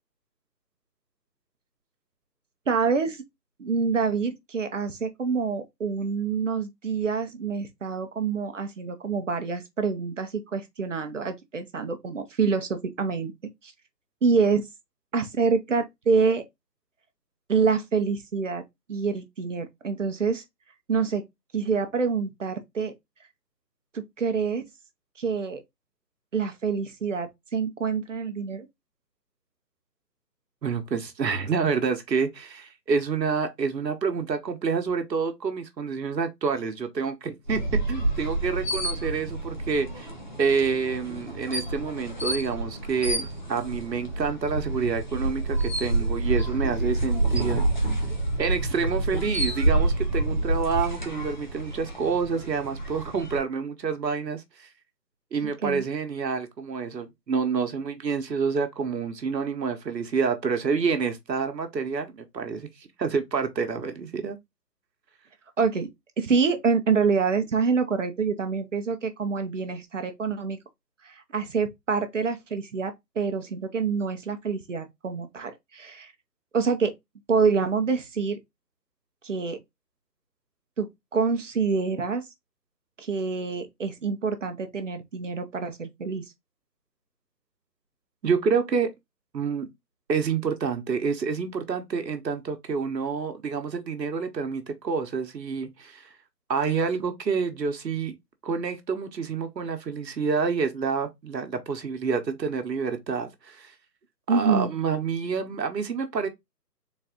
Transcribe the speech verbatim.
Sabes, mm, David, que hace como unos días me he estado como haciendo como varias preguntas y cuestionando, aquí pensando como filosóficamente, y es acerca de la felicidad y el dinero. Entonces, no sé, quisiera preguntarte, ¿tú crees que la felicidad se encuentra en el dinero? Bueno, pues la verdad es que es una, es una pregunta compleja, sobre todo con mis condiciones actuales. Yo tengo que, tengo que reconocer eso porque em, en este momento, digamos que a mí me encanta la seguridad económica que tengo y eso me hace sentir en extremo feliz. Digamos que tengo un trabajo que me permite muchas cosas y además puedo comprarme muchas vainas. Y me Ok. parece genial como eso. No, no sé muy bien si eso sea como un sinónimo de felicidad, pero ese bienestar material me parece que hace parte de la felicidad. Ok, sí, en, en realidad estás en lo correcto. Yo también pienso que como el bienestar económico hace parte de la felicidad, pero siento que no es la felicidad como tal. O sea que podríamos decir que tú consideras que es importante tener dinero para ser feliz. Yo creo que mm, es importante, es, es importante en tanto que uno, digamos, el dinero le permite cosas y hay algo que yo sí conecto muchísimo con la felicidad y es la, la, la posibilidad de tener libertad. Ah, Ujú. a mí, a mí sí me parece.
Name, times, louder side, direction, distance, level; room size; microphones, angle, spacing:
voice 1, 2.7-3.2 3.6-13.3 13.6-13.7 14.2-14.6 15.1-16.5 17.5-18.6 18.9-20.4 20.9-21.2 21.5-22.9 23.9-24.6 25.2-25.6 26.3-28.7 55.4-55.8 65.6-65.9 66.2-70.6 71.0-76.1 76.5-76.9 77.3-78.4 79.2-79.6 80.8-82.2 83.0-86.2 104.3-104.7, right 5 dB, 50° right, 0.7 m, -26 dB
voice 2, 30.6-37.6 37.9-40.1 40.4-47.6 48.4-54.7 55.3-64.4 88.2-88.9 89.3-89.7 90.1-96.1 96.5-98.1 98.4-103.7 104.3-106.3, right 5 dB, 75° right, 1.1 m, -28 dB
sound 1, 37.5-53.4, right 2 dB, 30° left, 0.6 m, -28 dB
4.0 x 2.5 x 3.6 m
hypercardioid pair, 165°, 50 cm